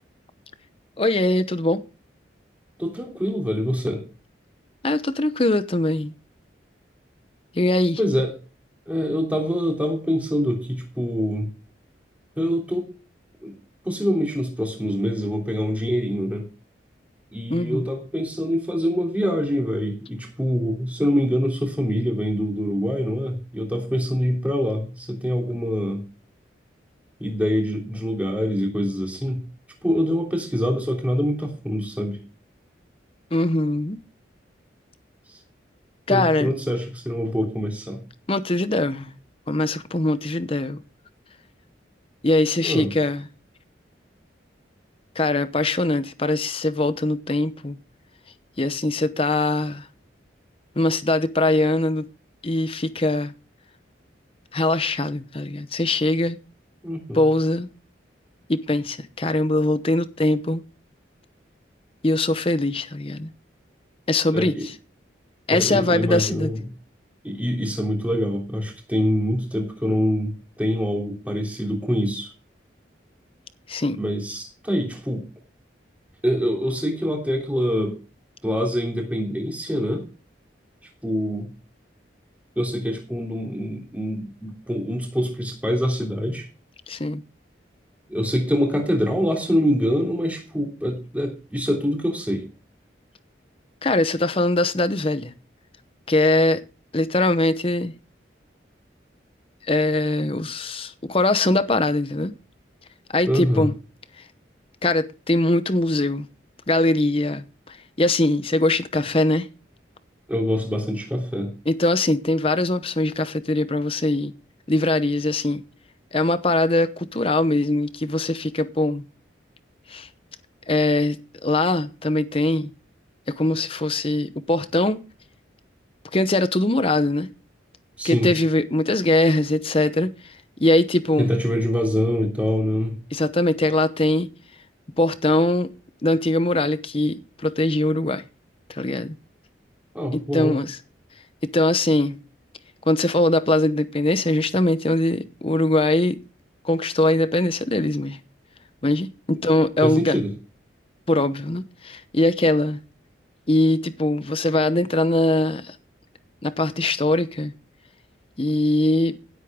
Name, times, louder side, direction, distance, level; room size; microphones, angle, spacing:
voice 1, 1.0-1.8 4.8-6.1 7.5-8.0 17.5-17.8 33.3-34.0 36.1-36.5 38.3-39.1 39.5-40.8 42.2-43.2 45.2-47.8 48.6-49.9 50.8-52.0 52.4-53.3 54.5-56.4 57.1-57.7 58.5-60.6 62.0-63.3 64.1-64.5 65.5-66.5 73.7-74.0 86.9-87.2 93.8-95.3 96.1-96.6 96.9-97.9 99.7-102.3 103.1-103.7 104.8-106.3 106.7-109.5 111.7-114.3 114.7-115.6 116.1-119.0 119.9-120.1 120.7-121.2 121.4-122.7 123.3-125.0 126.1-127.3 128.0-130.3 130.6-131.3 133.1-134.3 135.0-135.7 136.0-138.2 138.7-139.2 140.1-140.8 141.4-142.2 142.9-146.2 146.6-148.2 148.8-150.2 151.1-152.8 153.5-155.8 156.4-157.5 158.4-159.2, left 2 dB, 30° left, 0.8 m, -21 dB
voice 2, 2.8-4.1 8.0-8.3 8.9-11.5 12.4-12.9 13.4-13.5 13.8-16.5 17.3-26.1 27.2-29.4 29.8-32.2 35.3-35.4 36.1-38.0 42.6-42.9 56.8-57.2 64.3-64.7 65.5-66.7 67.2-72.3 73.9-75.3 76.2-78.0 78.4-80.1 81.0-81.5 82.5-86.5 88.1-92.5 103.3-103.7 110.3-111.5 128.0-128.3 131.2-133.0 139.9-140.6 149.8-150.3, equal, 10° right, 3.3 m, -25 dB
16.5 x 8.3 x 3.6 m
head